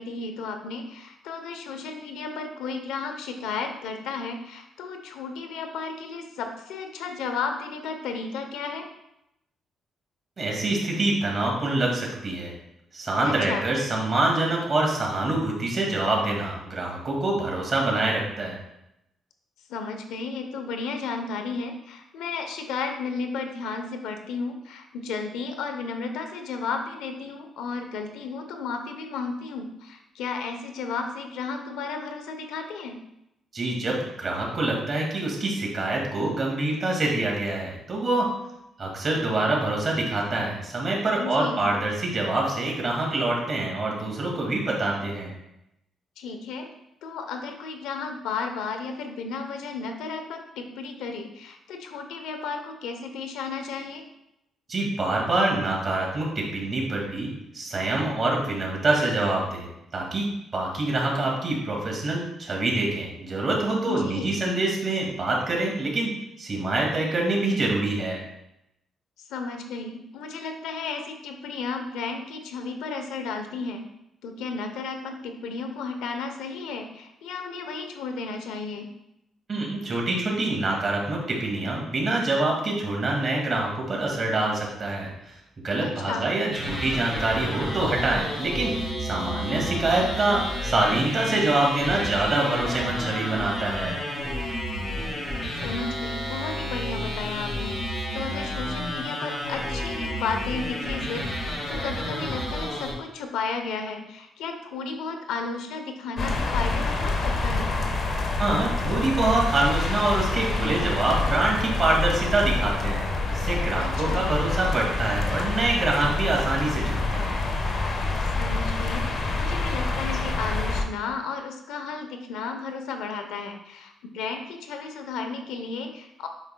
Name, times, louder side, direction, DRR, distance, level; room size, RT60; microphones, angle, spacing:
voice 1, 0.0-8.9 13.2-13.6 19.7-33.0 41.2-41.6 46.2-46.7 47.0-54.1 63.9-64.3 69.3-73.8 74.2-78.9 85.8-86.3 95.5-97.8 98.1-107.7 113.8-114.3 118.4-119.1 119.4-126.3, left 4 dB, 90° left, 5 dB, 0.8 m, -33 dB
voice 2, 10.4-12.5 12.9-18.6 33.5-38.3 38.8-45.3 54.7-66.1 66.4-68.2 79.5-85.1 85.6-94.0 108.4-117.4, right 2 dB, 40° right, -1 dB, 2.0 m, -25 dB
sound 1, 86.5-102.9, equal, 25° left, 2.2 m, -31 dB
sound 2, 106.2-120.8, left 3 dB, 45° left, 1.1 m, -27 dB
8.1 x 5.1 x 2.3 m, 0.84 s
cardioid pair, 90°, 0 cm